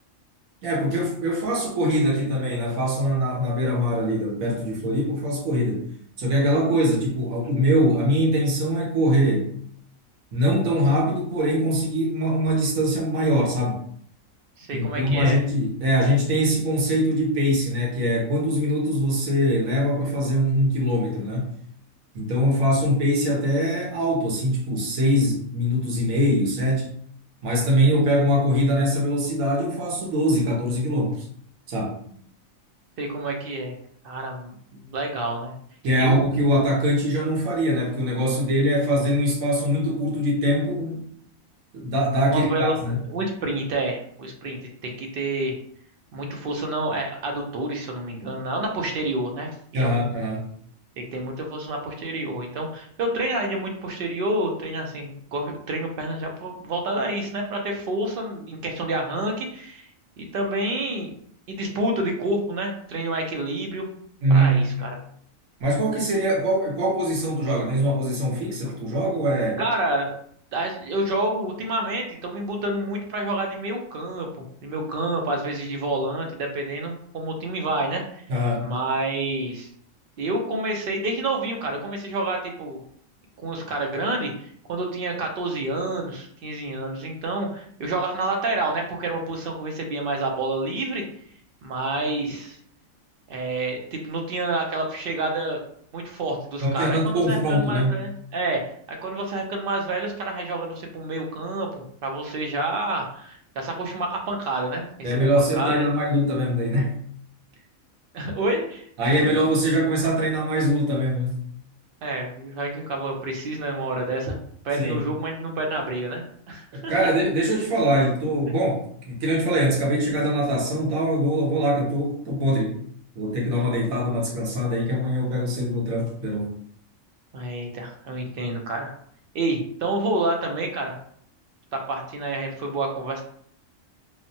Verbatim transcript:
É, porque eu, eu faço corrida aqui também, né? Faço na, na, na beira-mar ali, perto de Floripa, eu faço corrida. Só que é aquela coisa, tipo, o meu, a minha intenção é correr não tão rápido, porém conseguir uma, uma distância maior, sabe? Sei como é que Então a é. gente, é, a gente tem esse conceito de pace, né? Que é quantos minutos você leva para fazer um, um quilômetro, né? Então eu faço um pace até alto, assim, tipo seis minutos e meio, sete. Mas também eu pego uma corrida nessa velocidade e eu faço doze, quatorze quilômetros, sabe? Sei como é que é. Cara, legal, né? Que é algo que o atacante já não faria, né? Porque o negócio dele é fazer num espaço muito curto de tempo, dar, dar Uma aquele gás, velo... né? O sprint, é. O sprint tem que ter muito força no é, adutores, se eu não me engano. Não na posterior, né? Ah, ah. Tem que ter muita força na posterior. Então, eu treino ainda muito posterior, treino assim, corro- treino perna já por- voltado a isso, né? Pra ter força em questão de arranque e também em disputa de corpo, né? Treino equilíbrio pra Uhum. isso, cara. Mas qual que seria, qual, qual posição tu joga? Tens uma posição fixa que tu joga ou é... Cara, a- eu jogo ultimamente, estão me botando muito pra jogar de meio campo, de meio campo, às vezes de volante, dependendo como o time vai, né? Ah, Mas eu comecei desde novinho, cara. Eu comecei a jogar tipo com os caras grandes quando eu tinha quatorze anos, quinze anos. Então, eu jogava na lateral, né? Porque era uma posição que eu recebia mais a bola livre, mas é, tipo, não tinha aquela chegada muito forte dos não tinha caras. Aí tanto quando você vai ficando confronto, mais né? velho, é, aí quando você vai ficando mais velho, os caras vai jogando você pro meio campo, pra você já, já se acostumar com a pancada, né? É Receber melhor você treinar pancada. mais luta mesmo daí, né? Oi? Aí é melhor você já começar a treinar mais luta mesmo, né? É, vai que o cabo precisa, né, uma hora dessa. Perde no jogo, Sim. mas não perde na briga, né? Cara, de- deixa eu te falar, eu tô. Bom, que que nem eu te falei antes, acabei de chegar da natação e tal, eu vou, vou lá, que eu tô, tô podre. Vou ter que dar uma deitada, uma descansada aí, que amanhã eu pego cedo pro trampo. Então, Eita, eu entendo, cara. Ei, então eu vou lá também, cara. Tá partindo aí, a gente foi boa a conversa.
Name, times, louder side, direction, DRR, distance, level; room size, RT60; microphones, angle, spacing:
voice 1, 0.6-5.9 6.2-9.6 10.3-13.8 14.7-21.5 22.1-26.9 27.4-31.3 31.7-32.0 35.8-41.0 41.7-43.0 49.7-50.5 64.2-64.6 65.6-69.6 78.3-78.6 96.6-98.0 105.0-107.0 109.0-111.4 114.7-115.0 116.7-122.8 123.2-126.5, equal, 80° right, -2 dB, 1.2 m, -23 dB
voice 2, 14.6-15.4 33.0-33.7 34.0-35.5 36.0-36.3 42.2-45.6 46.1-50.1 51.0-59.9 60.2-61.1 61.5-63.9 64.3-65.0 69.6-70.1 70.5-78.2 78.6-79.7 80.2-82.8 83.4-91.0 91.6-92.6 93.3-95.6 95.9-98.6 98.9-105.9 108.1-109.3 112.0-114.4 114.6-117.1 127.3-128.9 129.3-130.9 131.7-133.2, right 2 dB, 60° right, 2 dB, 0.6 m, -28 dB
3.1 x 2.0 x 2.6 m, 0.62 s
omnidirectional pair, 1.4 m